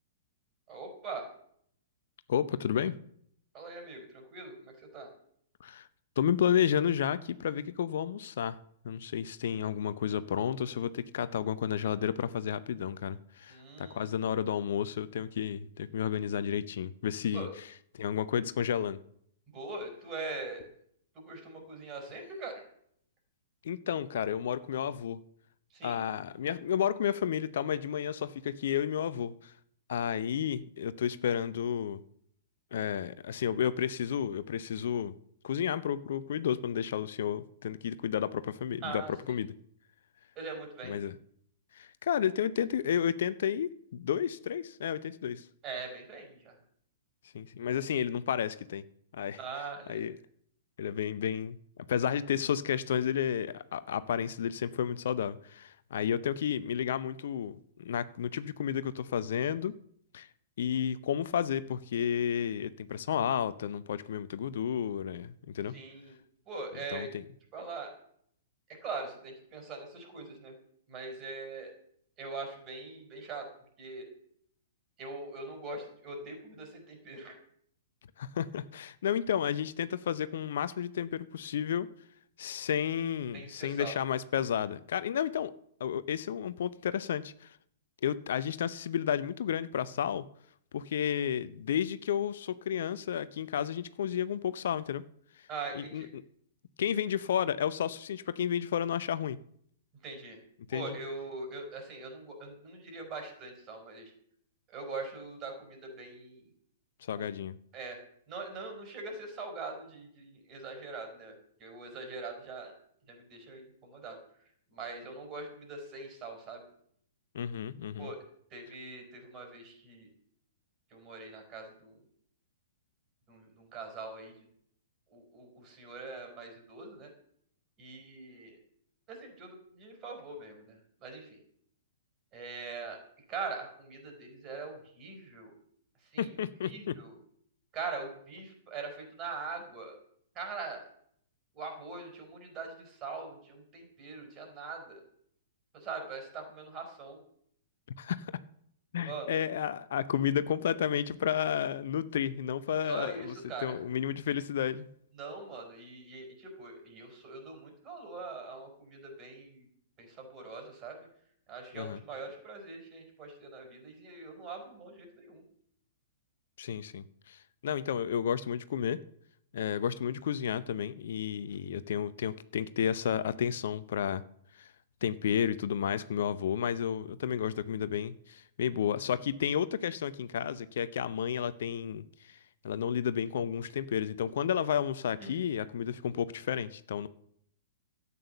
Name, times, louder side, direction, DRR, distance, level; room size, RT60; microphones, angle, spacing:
voice 1, 0.7-1.3 3.5-5.1 13.5-14.2 17.3-17.5 19.5-20.6 21.3-22.6 25.7-26.0 38.8-39.4 40.4-41.0 45.6-46.6 49.4-50.0 65.7-66.2 66.5-67.1 67.5-67.9 68.8-70.5 70.9-71.7 72.2-73.5 73.8-74.1 75.0-77.3 83.3-84.0 95.5-96.1 100.0-100.4 100.7-104.1 104.7-106.5 107.2-107.3 107.7-108.0 108.3-111.3 111.6-112.7 113.1-114.2 114.7-116.6 118.0-118.2 118.5-120.1 120.9-122.0 123.3-124.3 125.1-127.1 127.8-128.6 129.1-131.4 132.3-133.0 133.3-135.5 136.1-137.2 137.7-139.9 140.4-140.8 141.5-145.0 145.7-147.2 149.0-149.3 152.9-153.8 155.2-159.7 160.0-161.1 161.5-165.4 185.2-185.5, right 3 dB, 30° right, 3 dB, 5.2 m, -42 dB
voice 2, 2.3-3.0 5.6-5.9 6.2-8.6 8.8-17.5 17.9-19.0 23.6-25.2 25.8-29.5 29.9-32.0 32.7-35.1 35.4-39.5 40.9-41.1 41.7-45.5 47.3-48.8 49.1-49.4 49.9-50.1 50.8-51.6 51.9-59.7 60.1-60.3 60.6-65.7 66.9-67.2 78.2-81.9 82.4-85.5 85.8-87.6 88.0-90.2 90.7-95.0 95.7-96.2 96.8-99.4 100.7-101.0 107.1-107.5 117.3-118.1 136.2-136.9 148.0-148.3 148.9-153.3 153.6-154.9 161.7-162.0 166.6-169.0 169.5-174.2 174.6-174.7 175.0-182.4 182.6-187.1, left 9 dB, 60° left, 15 dB, 0.6 m, -31 dB
12.5 x 8.5 x 6.9 m, 0.66 s
figure-of-eight pair, 110°, 0 cm